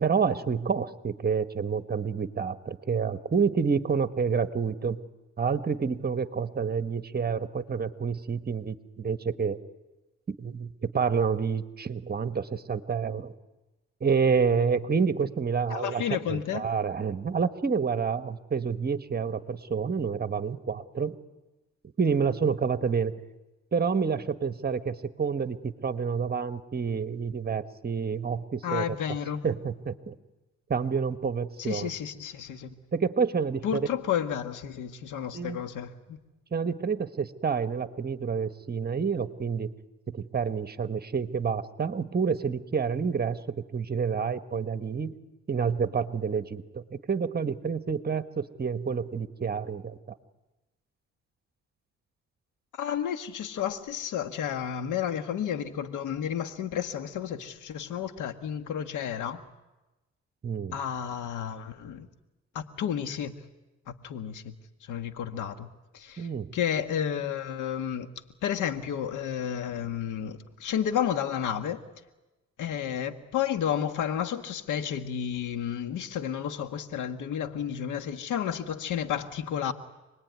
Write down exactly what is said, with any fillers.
Però è sui costi che c'è molta ambiguità, perché alcuni ti dicono che è gratuito, altri ti dicono che costa dieci euro, poi trovi alcuni siti invi- invece che, che parlano di cinquanta sessanta euro. E quindi questo mi la- Alla lascia fine con te? pensare. Alla fine, guarda, ho speso dieci euro a persona, noi eravamo in quattro, quindi me la sono cavata bene. Però mi lascia pensare che a seconda di chi trovino davanti, i diversi Ah, è officer poss- vero. cambiano un po' Sì, sì, versione. sì, sì, sì, sì, sì. Perché poi c'è una differenza. Purtroppo è vero, sì, sì, ci sono queste cose. C'è una differenza se stai nella penisola del Sinai, o quindi se ti fermi in Sharm el Sheikh e basta, oppure se dichiari all'ingresso che tu girerai poi da lì in altre parti dell'Egitto. E credo che la differenza di prezzo stia in quello che dichiari in realtà. A me è successo la stessa, cioè a me e la mia famiglia, mi ricordo, mi è rimasta impressa questa cosa, ci è successo una volta in crociera Mm. a, a Tunisi, a Tunisi, sono ricordato, Mm. che ehm, per esempio ehm, scendevamo dalla nave e poi dovevamo fare una sottospecie di, visto che non lo so, questo era il duemilaquindici-duemilasedici, c'era una situazione particolare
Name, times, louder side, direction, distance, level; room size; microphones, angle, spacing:
voice 1, 0.0-5.0 5.4-9.6 10.3-13.3 14.0-16.0 16.3-21.2 22.0-23.1 23.7-28.8 29.4-30.1 30.7-31.9 32.9-33.8 35.3-35.6 36.5-39.7 40.1-45.1 45.5-50.2 60.4-60.7 66.2-66.5, right 6 dB, 30° right, 1.3 m, -28 dB
voice 2, 15.7-16.7 28.6-29.4 31.6-32.8 33.6-36.2 52.7-59.4 60.7-62.1 62.5-63.3 63.9-64.5 64.8-65.7 65.9-68.1 68.4-71.8 72.6-79.7, left 9 dB, 80° left, 1.7 m, -31 dB
27.5 x 20.5 x 9.5 m
cardioid pair, 90°, 30 cm